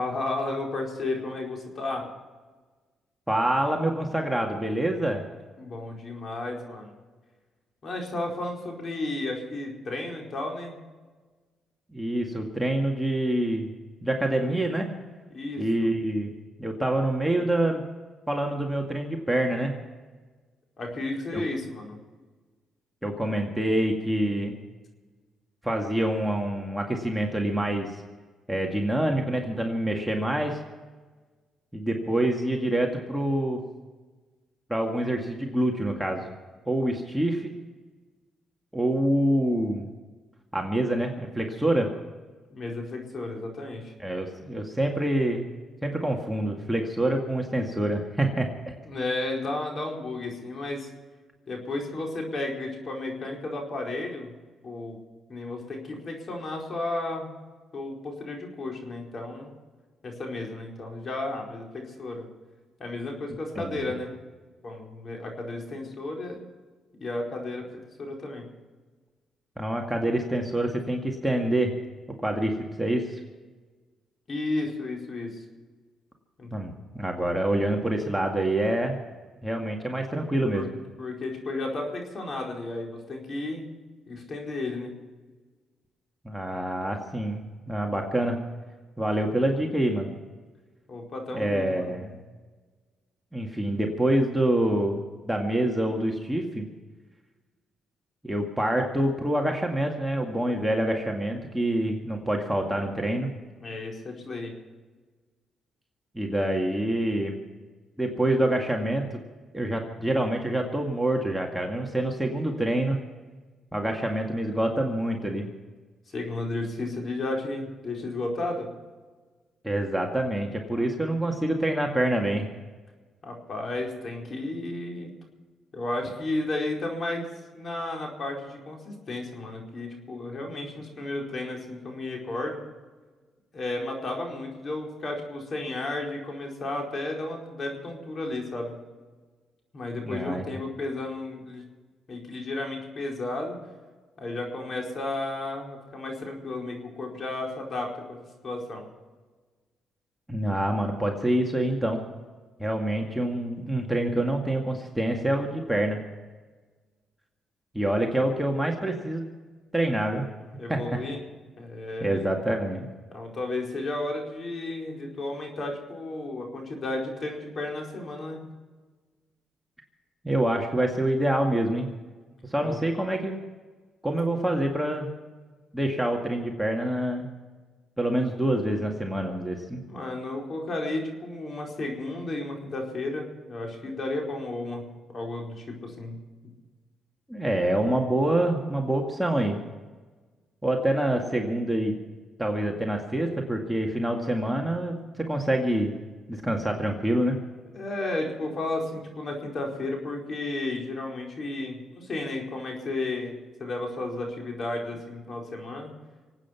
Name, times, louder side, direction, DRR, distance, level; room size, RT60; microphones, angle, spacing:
voice 1, 0.0-2.1 5.6-6.9 7.8-10.8 15.3-15.9 20.8-22.0 42.5-43.9 48.8-50.9 51.5-54.3 54.6-55.0 55.3-57.3 57.7-59.5 60.0-62.3 62.8-64.1 64.6-66.5 67.0-67.6 68.0-68.5 74.3-75.4 76.4-76.5 80.5-80.7 81.0-83.7 84.1-84.9 90.9-92.0 103.6-104.5 116.1-118.7 123.2-125.1 125.7-127.3 127.5-132.6 133.5-138.8 139.7-141.6 142.1-143.6 144.2-148.9 160.6-161.2 161.6-162.2 163.1-168.4 172.6-172.8 179.8-184.9 185.1-186.2 186.4-186.5 197.7-205.9, left 2 dB, 45° left, 0 dB, 4.7 m, -33 dB
voice 2, 3.3-5.2 11.9-13.7 14.0-14.9 15.6-16.3 16.6-17.8 18.3-19.7 21.3-21.4 23.0-24.6 25.6-28.0 28.5-30.6 31.7-33.6 34.7-36.3 36.7-37.5 38.7-39.8 40.5-41.9 44.0-45.5 45.8-48.5 63.6-63.9 69.6-71.7 72.2-72.5 72.8-73.2 76.5-79.0 79.4-80.7 86.2-88.4 89.0-90.1 91.3-92.2 93.3-96.7 98.2-103.3 106.1-107.4 108.0-109.2 109.5-113.0 113.7-115.5 119.6-122.5 140.1-140.4 150.3-152.0 152.6-156.0 157.7-159.2 159.7-160.3 160.7-160.8 162.0-162.9 170.2-171.9 172.5-173.4 174.0-175.1 175.7-177.3 178.0-179.8 187.3-189.6 190.6-191.9 192.4-196.0 196.3-197.4, right 1 dB, 5° right, 1 dB, 2.1 m, -26 dB
24.5 x 9.0 x 6.0 m, 1.3 s
cardioid pair, 90°, 0 cm